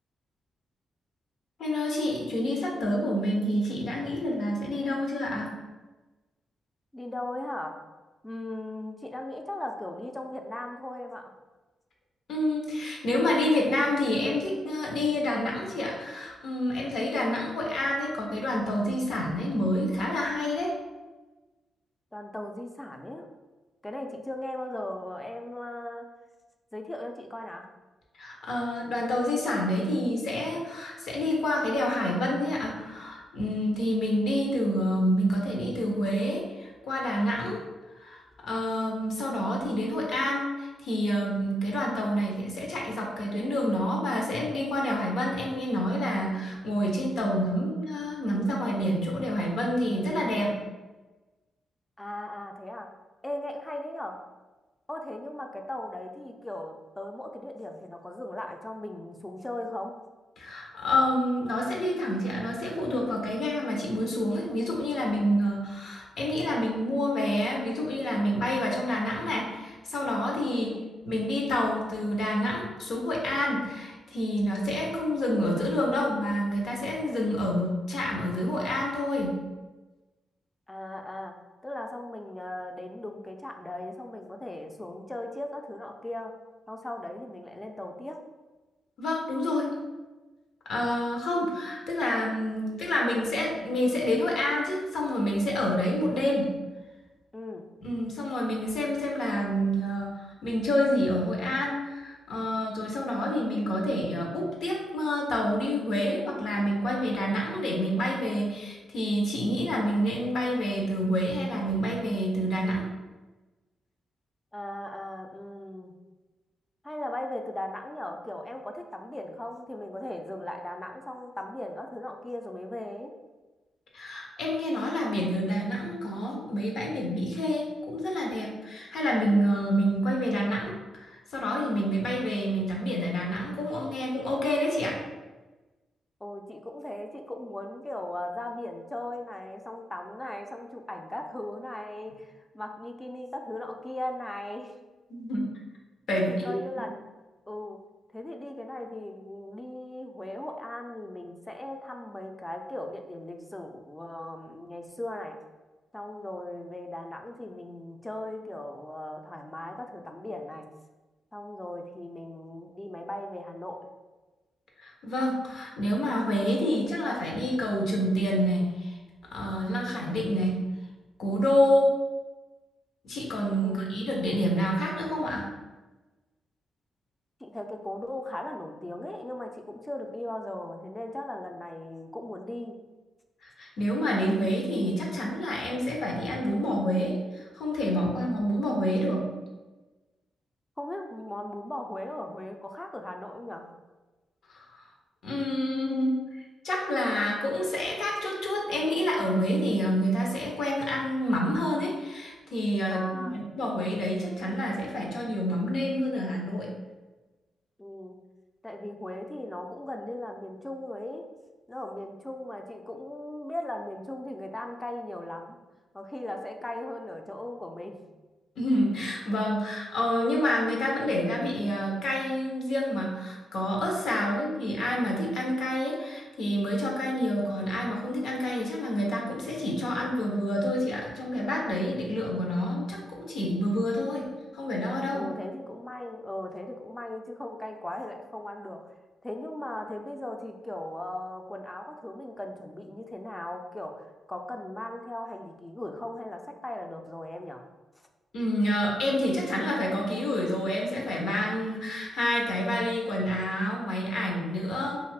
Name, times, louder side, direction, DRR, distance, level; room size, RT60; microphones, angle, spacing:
voice 1, 1.6-5.5 12.3-20.7 28.2-37.6 38.0-50.6 60.4-70.8 71.0-79.4 89.0-89.7 90.7-96.5 97.8-112.9 123.9-135.0 145.1-145.5 146.1-146.6 164.8-168.9 169.3-170.6 171.2-171.9 173.0-175.5 183.4-189.3 194.5-194.6 195.2-196.2 196.6-206.7 218.6-235.3 248.3-255.0, equal, 70° left, -1 dB, 0.7 m, -28 dB
voice 2, 6.9-7.8 8.2-11.3 22.1-23.3 23.8-26.1 26.7-27.7 52.0-52.9 53.2-54.2 54.9-60.0 70.6-70.8 80.7-81.3 81.6-86.3 86.7-88.2 97.3-97.7 114.5-115.9 116.8-123.1 136.2-144.7 146.3-147.0 147.5-147.8 148.1-155.4 155.9-160.7 161.3-163.8 173.6-174.0 177.4-182.8 190.8-193.7 202.9-203.4 207.8-208.2 208.6-211.3 211.7-215.6 215.9-218.0 224.2-224.4 235.1-239.0 239.2-247.7, left 1 dB, 20° left, 3 dB, 0.4 m, -38 dB
2.5 x 2.4 x 3.4 m, 1.2 s
supercardioid pair, 45°, 0 cm